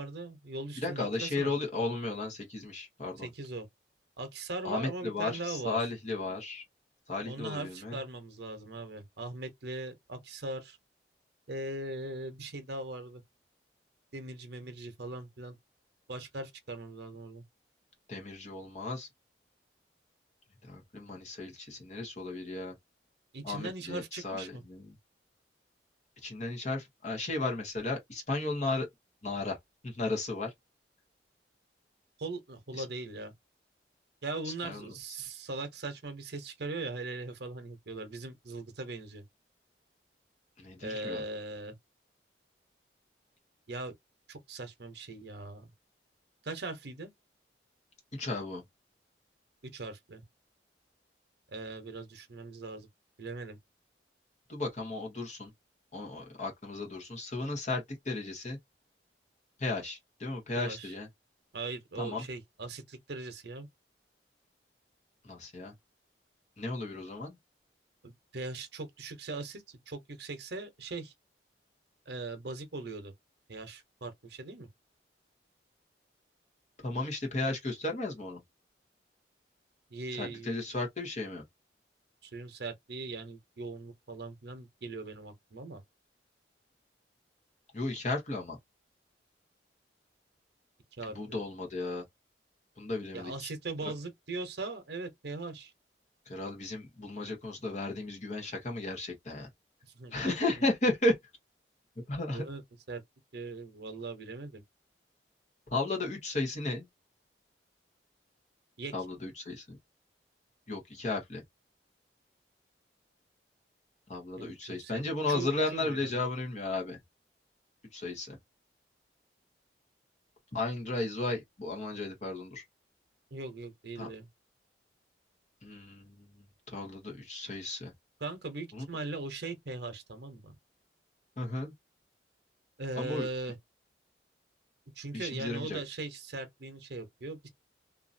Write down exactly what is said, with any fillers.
vardı. Yol Bir üstünde dakika Alaşehir ol olmuyor lan, sekizmiş. Pardon. sekiz o. Akhisar var ama Ahmetli bir var, tane daha var. Salihli var. Salihli Ondan harf olabilir mi? çıkarmamız lazım abi. Ahmetli, Akhisar, ee, bir şey daha vardı. Demirci, memirci falan filan. Başka harf çıkarmamız lazım orada. Demirci olmaz. Manisa ilçesi neresi olabilir ya? İçinden hiç harf Ahmetli, çıkmış mı? Salihli. İçinden hiç harf. Aa, Şey var mesela. İspanyol nar nara. Narası var. Hol, hola İs- değil ya. Ya bunlar İspanyol. salak saçma bir ses çıkarıyor ya, hele hele falan yapıyorlar. Bizim zılgıta benziyor. Nedir ki o? Ee, ya çok saçma bir şey ya. Kaç harfliydi? Üç abi bu. üç harfli. Ee, biraz düşünmemiz lazım. Bilemedim. Dur bakalım, o, o dursun. O, o aklımıza dursun. Sıvının sertlik derecesi pH. Değil mi? O pH'tir pH. ya. Hayır, o Tamam. şey asitlik derecesi ya. Nasıl ya? Ne olabilir o zaman? pH çok düşükse asit, çok yüksekse şey e, bazik oluyordu. pH farklı bir şey değil mi? Tamam işte, pH göstermez mi onu? Sertlik Ye- derecesi farklı bir şey mi? Suyun sertliği yani yoğunluk falan filan geliyor benim aklıma ama Yok, iki harfli ama. iki Bu da harfli. olmadı ya. Bunu da Ya bilemedik. asit ve Kral, bazlık diyorsa evet pH. kral bizim bulmaca konusunda verdiğimiz güven şaka mı gerçekten ya? Evet, sertlik e, vallahi bilemedim. Tablada üç sayısı ne? Yek. Tablada üç sayısı. Yok, iki harfli. Tablada üç üç sayısı. sayısı. Bence bunu Çoğu hazırlayanlar bile bilmiyor. cevabını bilmiyor abi. üç sayısı. Ein, drei, zwei. Bu Almancaydı, pardon, dur. Yok yok değil Ta de. hmm, tablada üç sayısı. Kanka büyük Bunu... ihtimalle o şey pH, tamam mı? Hı hı. Ama o Ee, çünkü yani o da incelemeyeceğim. şey sertliğini şey yapıyor. Bir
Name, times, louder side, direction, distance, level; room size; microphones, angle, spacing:
voice 1, 0.0-1.5 3.2-3.7 4.2-5.8 7.3-10.8 11.5-13.2 14.1-15.6 16.1-17.4 23.3-24.6 32.2-33.3 34.2-39.2 40.8-41.7 43.7-43.9 44.3-45.7 46.4-47.1 49.6-50.2 51.5-52.9 53.2-53.6 60.6-61.0 61.5-63.7 68.0-71.1 72.1-73.1 73.5-74.7 79.9-80.6 82.2-85.8 91.0-91.4 93.1-95.7 99.9-100.6 102.3-102.6 102.9-103.0 103.3-104.6 108.8-108.9 114.4-116.1 123.3-124.3 128.2-130.6 132.8-133.6 135.0-137.5, right 2 dB, 70° right, 0.9 m, -40 dB
voice 2, 0.8-3.3 4.6-6.6 7.1-8.0 18.1-19.1 20.7-22.7 23.4-24.9 26.2-28.9 29.2-29.6 29.8-30.5 32.8-32.9 34.4-34.9 40.6-41.2 48.1-48.6 54.5-55.5 55.9-58.6 59.6-61.1 62.0-62.2 65.2-65.7 66.6-67.4 76.8-78.4 80.2-81.4 87.7-88.6 91.1-92.0 92.8-93.5 96.3-99.5 100.1-101.2 102.1-102.4 105.7-106.9 108.9-109.8 110.7-111.4 114.1-117.0 117.9-118.4 120.5-122.6 124.0-124.1 125.6-126.2 126.7-127.9 128.7-128.8 131.4-131.7 133.0-133.3 135.1-135.8, left 2 dB, 40° left, 1.2 m, -34 dB
2.8 x 2.5 x 2.6 m
head